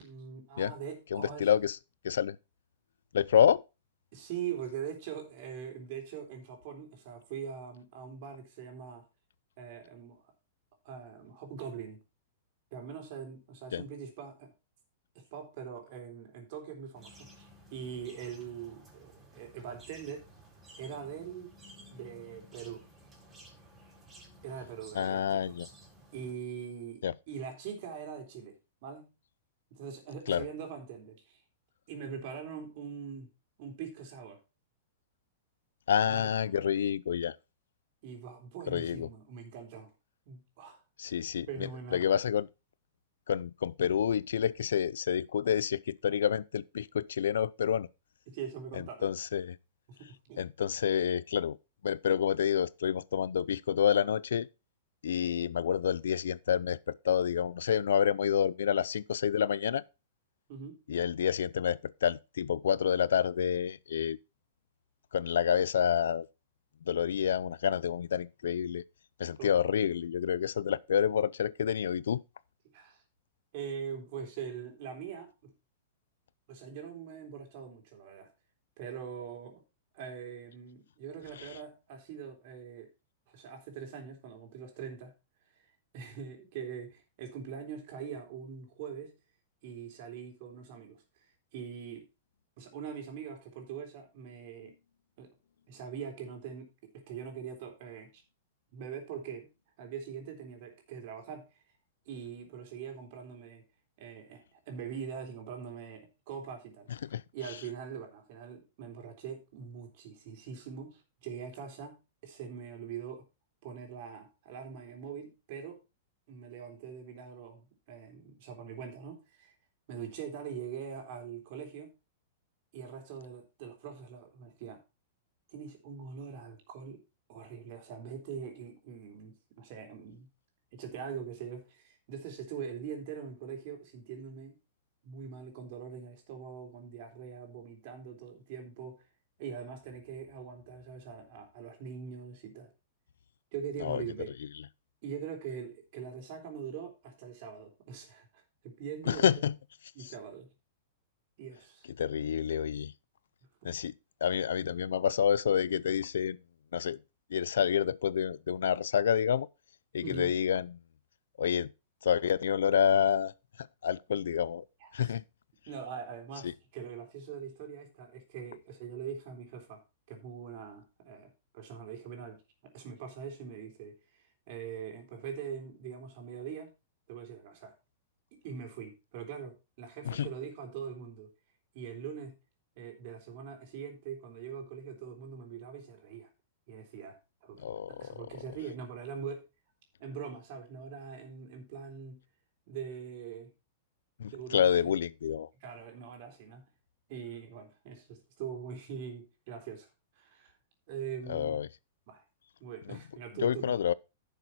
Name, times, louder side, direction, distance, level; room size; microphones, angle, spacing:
voice 1, 0.0-1.5 4.1-9.0 9.6-10.2 10.8-12.0 12.7-14.5 15.2-20.3 20.8-21.5 21.9-22.9 24.4-25.6 26.1-28.5 28.8-29.1 29.7-31.4 31.9-33.3 33.6-34.4 36.1-36.8 38.0-39.9 40.3-40.8 41.5-42.1 48.3-49.1 49.9-50.4 60.5-60.8 69.4-69.5 72.7-73.0 73.5-75.5 76.5-78.3 78.8-79.6 79.9-82.9 83.3-85.1 85.5-85.6 85.9-89.2 89.6-92.0 92.6-94.7 95.2-95.3 95.7-96.7 96.9-98.2 98.7-99.5 99.8-101.5 102.1-103.6 104.0-106.9 107.3-113.2 113.6-115.8 116.3-119.5 119.9-122.0 122.7-124.8 125.5-127.0 127.3-130.3 130.7-134.6 135.0-139.0 139.4-142.7 143.5-144.3 145.0-149.3 150.0-150.5 151.4-151.9 153.6-153.7 160.0-160.3 164.8-165.1 165.7-169.8 170.1-172.4 172.6-173.9 174.5-176.7 177.1-177.7 178.4-181.3 181.7-182.3 182.8-186.3 186.7-189.5 190.0-192.2 192.7-193.5 194.3-195.0 195.6-196.7 197.1-199.9 200.2-200.5 200.9-201.6 202.1-202.2 202.6-203.8, right 7 dB, 55° right, 3.6 m, -42 dB
voice 2, 1.1-1.8 2.0-2.4 3.1-3.6 13.7-13.8 25.0-25.7 27.0-27.1 30.3-30.4 35.9-37.4 38.7-39.1 41.0-42.5 43.3-47.9 48.7-49.6 50.4-51.6 51.8-54.5 55.0-59.8 60.9-64.2 65.1-66.3 66.9-68.8 69.2-72.2 81.4-81.5 107.0-107.2 143.8-144.0 149.1-149.5 150.0-150.1 152.0-152.9 153.6-153.9 154.2-156.4 156.7-157.0 157.3-159.5 159.9-160.8 161.4-161.7 162.0-163.3 163.8-164.6 164.9-165.2 166.4-166.5 180.0-180.3 187.6-188.2 194.2-195.5 201.3-201.7 202.9-203.0 203.4-203.9, left 8 dB, 90° left, 0.5 m, -28 dB
sound 1, 16.9-26.3, equal, 20° right, 3.9 m, -55 dB
11.0 x 6.8 x 4.2 m
hypercardioid pair, 140°, 0 cm